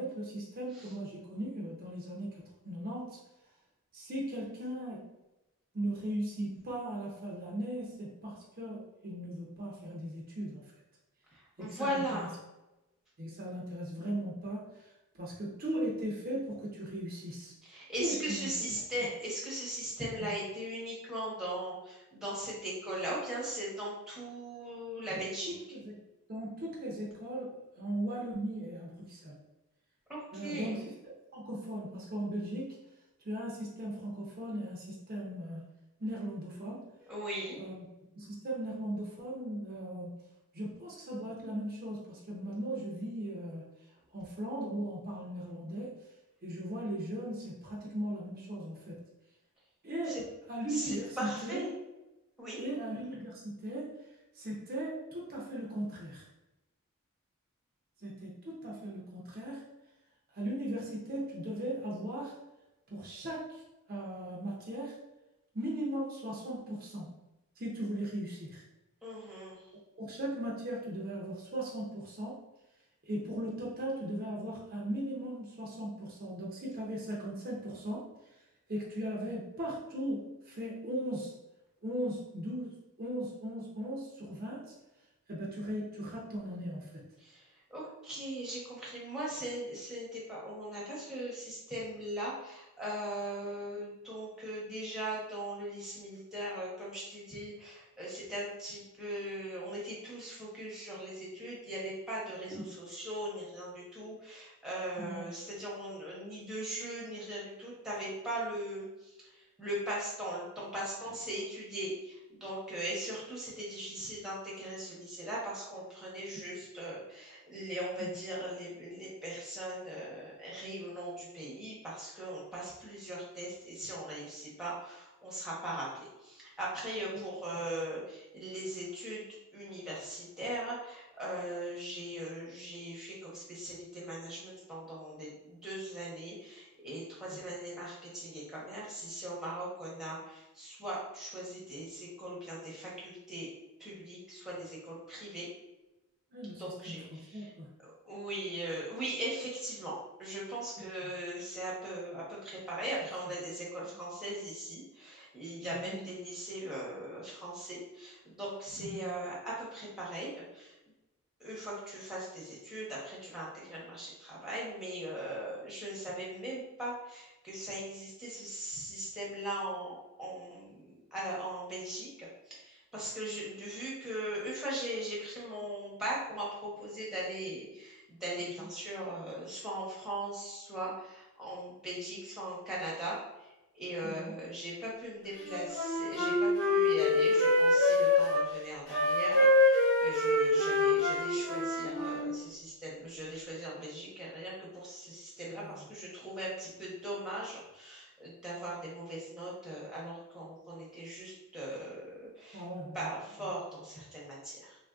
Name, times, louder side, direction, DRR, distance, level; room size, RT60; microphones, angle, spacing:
voice 1, 0.0-3.2 3.9-5.1 5.7-10.6 11.6-12.3 13.2-14.9 15.2-17.5 18.0-18.5 20.2-20.3 25.1-25.2 25.5-26.0 26.3-29.4 30.3-30.9 31.3-32.8 33.2-35.6 36.0-36.8 37.6-37.8 38.2-40.2 40.5-43.6 44.1-46.0 46.4-49.0 49.8-50.2 50.5-51.6 52.6-54.0 54.3-56.2 58.0-59.6 60.3-62.4 62.9-63.6 63.9-65.0 65.5-67.1 67.6-68.6 70.0-72.4 73.1-78.0 78.3-78.4 78.7-81.3 81.8-84.8 85.3-87.0 102.5-102.6 105.0-105.3 118.0-118.2 127.1-127.2 137.3-137.4 146.3-147.7 151.0-151.1 155.6-156.0 158.8-159.1 178.6-178.7 184.0-184.4 195.5-195.8 202.5-203.0, right 1 dB, 40° right, -4 dB, 0.5 m, -38 dB
voice 2, 11.3-12.3 17.7-25.6 30.1-30.8 37.1-37.6 50.1-50.2 50.7-51.7 52.4-52.6 69.0-69.6 87.2-87.4 87.7-129.3 129.5-143.5 143.8-145.5 146.6-147.5 147.8-160.7 161.4-183.2 183.7-202.6 202.9-204.8, right 1 dB, 5° right, -7 dB, 0.8 m, -40 dB
Wind instrument woodwind instrument, 185.5-188.4 188.9-192.3, left 2 dB, 60° left, 0.9 m, -26 dB
3.3 x 2.5 x 2.3 m, 0.98 s
head